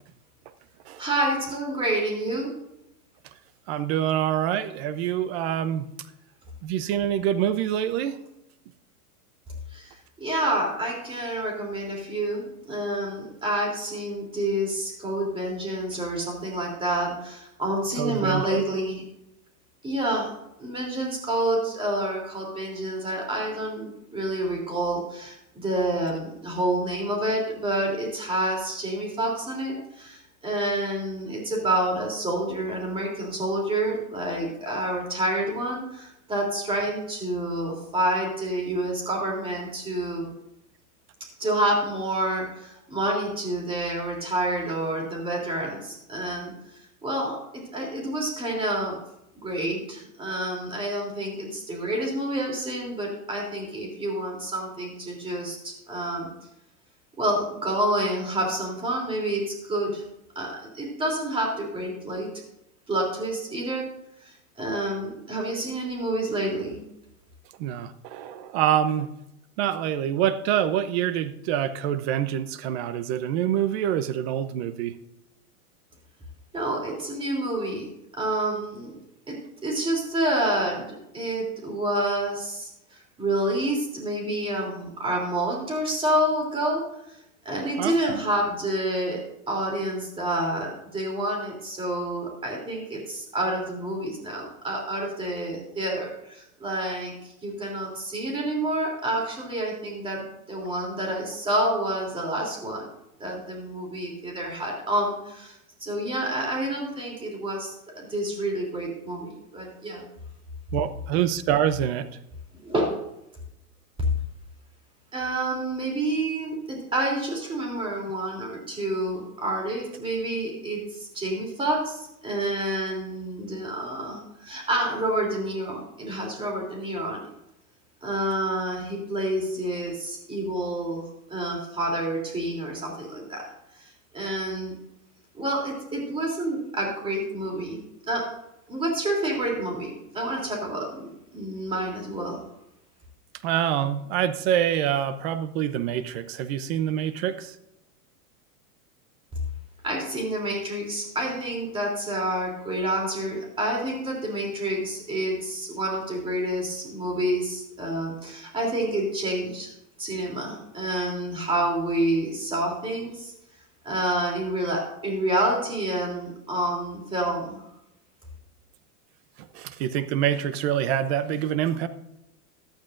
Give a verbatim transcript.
Hi, it's going great, and you? I'm doing all right. Have you um have you seen any good movies lately? Yeah, I can recommend a few. Um, I've seen this Code Vengeance or something like that on Code cinema Vengeance. lately. Yeah, Vengeance Code or Code Vengeance. I, I don't really recall the whole name of it, but it has Jamie Foxx on it, and it's about a soldier, an American soldier, like a retired one, that's trying to fight the U S government to to have more money to the retired or the veterans. And well, it I- it was kind of great. Um, I don't think it's the greatest movie I've seen, but I think if you want something to just um, well, go and have some fun. Maybe it's good. Uh, it doesn't have the great plot plot twist either. Um, have you seen any movies lately? No. Um Not lately. What uh, what year did uh, Code Vengeance come out? Is it a new movie or is it an old movie? No, it's a new movie. Um, it, it's just that it was released maybe um, a month or so ago, and it didn't Okay. have the audience that they wanted. So I think it's out of the movies now, uh, out of the theater. Like you cannot see it anymore. Actually, I think that the one that I saw was the last one that the movie theater had on. So yeah, I, I don't think it was this really great movie, but yeah. Well, who stars in it? Um, maybe it, I just remember one or two artists. Maybe it's Jamie Foxx and uh, ah Robert De Niro. It has Robert De Niro on it. Uh, he plays this evil uh, father twin or something like that. And well, it it wasn't a great movie. Uh, what's your favorite movie? I want to talk about mine as well. Well, I'd say uh, probably The Matrix. Have you seen The Matrix? I've seen The Matrix. I think that's a great answer. I think that The Matrix is one of the greatest movies. Uh, I think it changed cinema and how we saw things uh, in real in reality and on film. Do you think The Matrix really had that big of an impact?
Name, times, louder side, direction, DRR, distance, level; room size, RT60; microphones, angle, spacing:
voice 1, 1.0-2.5 9.7-19.0 19.8-20.3 20.6-40.3 41.4-49.0 49.4-56.3 57.2-60.0 60.3-62.3 62.9-63.9 64.2-66.9 76.5-79.0 79.3-80.8 81.1-86.8 87.4-102.8 103.2-110.0 112.6-113.0 115.1-127.3 128.0-133.4 133.7-134.8 135.3-138.3 138.7-142.4 149.8-159.7 160.0-163.3 163.8-167.6, right 1 dB, 10° right, -1 dB, 3.2 m, -28 dB
voice 2, 3.7-5.9 6.6-8.2 18.0-18.6 67.6-69.1 69.6-74.9 87.8-88.2 110.7-112.1 143.4-147.5 169.5-171.9, right 10 dB, 45° right, 13 dB, 0.8 m, -26 dB
14.5 x 11.5 x 2.6 m, 0.85 s
supercardioid pair, 145°, 45 cm